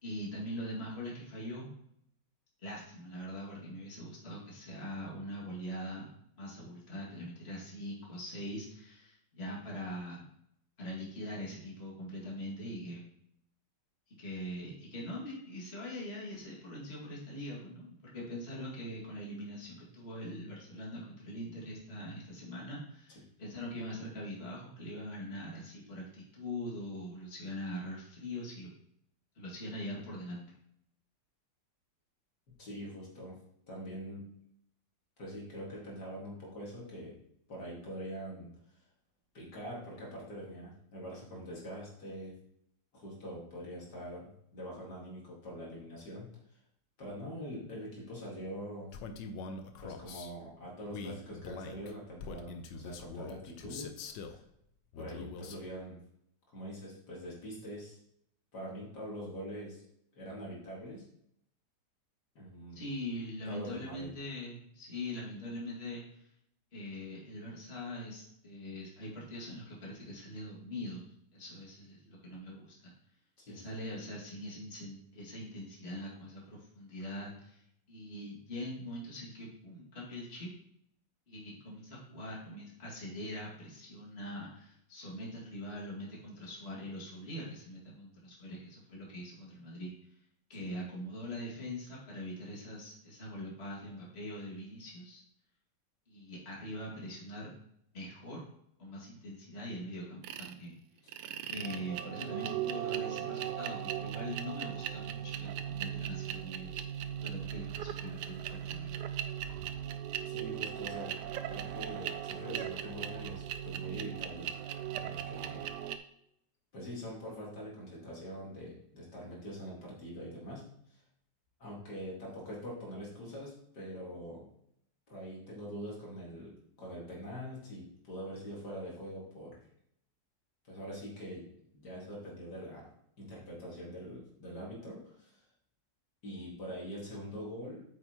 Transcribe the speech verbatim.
Y también lo de más goles que falló, lástima, la verdad, porque me hubiese gustado que sea una goleada más abultada, que le metiera cinco o seis ya para, para liquidar ese equipo completamente y que, y que, y que no, ni- y se vaya ya y se dé por vencido por esta liga, pues, ¿no? Porque pensaron que con la eliminación que tuvo el Barcelona contra el Inter esta, esta semana, Sí. pensaron que iban a ser cabizbajos, que le iban a ganar así por actitud o los iban a agarrar fríos y los iban a llevar por delante. Sí, justo. También, pues sí, creo que pensaban un poco eso, que por ahí podrían picar, porque aparte venía el Barça con desgaste, justo podría estar de bajón anímico por la eliminación. Pero no, el, el equipo salió twenty-one pues across. como a todos los We clásicos que habían salido blank en la put temporada, o into sea, this con toda la world to actitud. sit still. Por Woodrow ahí pues Wilson. hubieran, como dices, pues despistes. Para mí todos los goles eran evitables. Mm, Sí, Todos del Madrid. lamentablemente, sí, lamentablemente eh, el Barça, este, hay partidos en los que parece que sale dormido. Eso, eso es lo que no me gusta. Que Sí, sale, o sea, sin esa, incen- esa intensidad, con esa profundidad. Y llegan momentos en que, pum, cambia el chip y comienza a jugar, comienza, acelera, presiona, somete al rival, lo mete contra su área y los obliga a que se metan contra su área, que eso fue lo que hizo contra el Madrid, que sí, acomodó la defensa para evitar esas, esas golopadas de Mbappé o de Vinicius y arriba presionar mejor, con más intensidad y el medio campo también. Eh, por eso también se pudo lograr ese resultado, pero igual no me gusta mucho la forma en que han sido dormidos, sobre todo después del inicio que fue, que fue bueno. sí, justo, o sea, creo que siempre les meten goles pues, muy evitables. Porque, pues sí, son por falta de concentración, de, de estar metidos en el partido y demás. Aunque tampoco es por poner excusas, pero por ahí tengo dudas con el, con el penal, si pudo haber sido fuera de juego por, pues ahora sí que ya eso dependió de la interpretación del, del árbitro. Y por ahí el segundo gol.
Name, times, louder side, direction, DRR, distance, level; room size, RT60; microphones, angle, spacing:
voice 1, 0.0-1.7 2.6-6.1 6.4-10.2 10.8-13.0 14.1-28.7 29.4-30.5 62.7-66.3 66.7-72.9 73.5-77.6 77.9-80.5 81.3-89.9 90.5-95.2 96.1-97.5 97.9-98.4 98.8-100.8 101.5-109.0, equal, 35° left, -5 dB, 2.4 m, -42 dB
voice 2, 32.6-33.4 33.7-34.2 35.2-37.1 37.5-38.5 39.3-42.3 42.9-46.3 47.0-48.9 49.8-54.4 55.0-56.0 56.5-58.0 58.5-59.8 60.1-61.1 62.4-62.8 63.5-64.1 73.4-73.6 90.5-90.7 101.0-101.1 110.2-111.1 111.5-114.6 114.9-115.7 116.7-121.0 121.6-124.4 125.1-129.6 130.6-131.5 131.7-132.8 133.2-135.4 136.2-137.8, equal, 65° left, -4 dB, 2.6 m, -44 dB
Male speech man speaking, 48.9-50.3 50.9-54.4 54.9-55.6, left 4 dB, 90° left, 1.4 m, -44 dB
sound 1, 100.2-100.5 101.1-116.0, right 10 dB, 75° right, 1.2 m, -38 dB
8.6 x 7.0 x 3.0 m, 0.74 s
omnidirectional pair, 1.9 m